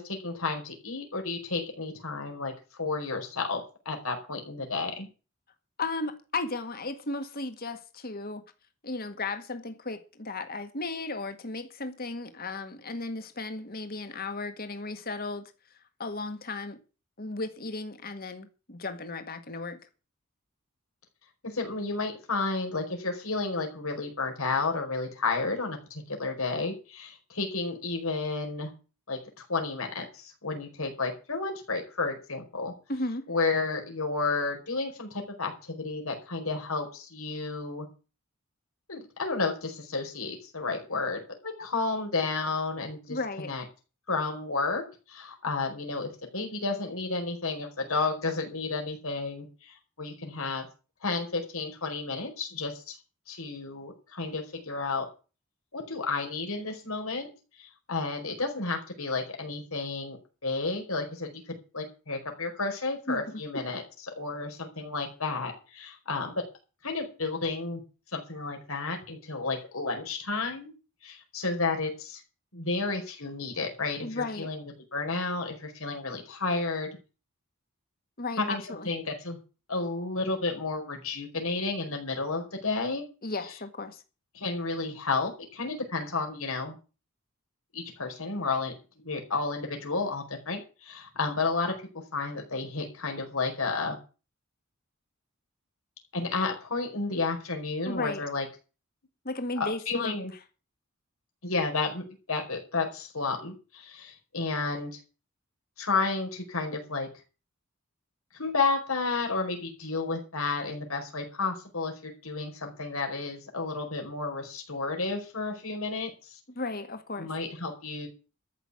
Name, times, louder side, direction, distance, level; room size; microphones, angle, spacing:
voice 1, 0.0-2.5 2.8-5.1 21.4-28.7 29.1-32.7 33.3-37.9 38.9-43.6 44.1-50.7 51.0-53.0 53.3-55.1 55.7-57.3 57.6-60.2 60.4-63.8 64.2-66.4 66.8-67.8 68.1-70.7 71.0-72.2 72.5-74.6 74.9-77.0 78.4-79.4 79.7-83.0 84.3-86.7 87.7-88.7 89.0-91.7 92.1-94.0 96.1-98.5 99.6-100.3 101.4-105.0 105.8-107.1 108.3-116.4 117.2-118.1, left 3 dB, 80° left, 4.8 m, -32 dB
voice 2, 5.8-8.4 8.8-15.5 16.0-16.8 17.2-19.8 32.9-33.3 41.6-41.9 43.1-43.5 63.1-63.4 74.0-74.5 78.2-78.9 83.2-84.0 97.9-98.2 99.2-100.2 116.5-117.3, left 3 dB, 45° left, 1.8 m, -35 dB
13.5 x 6.2 x 9.7 m
head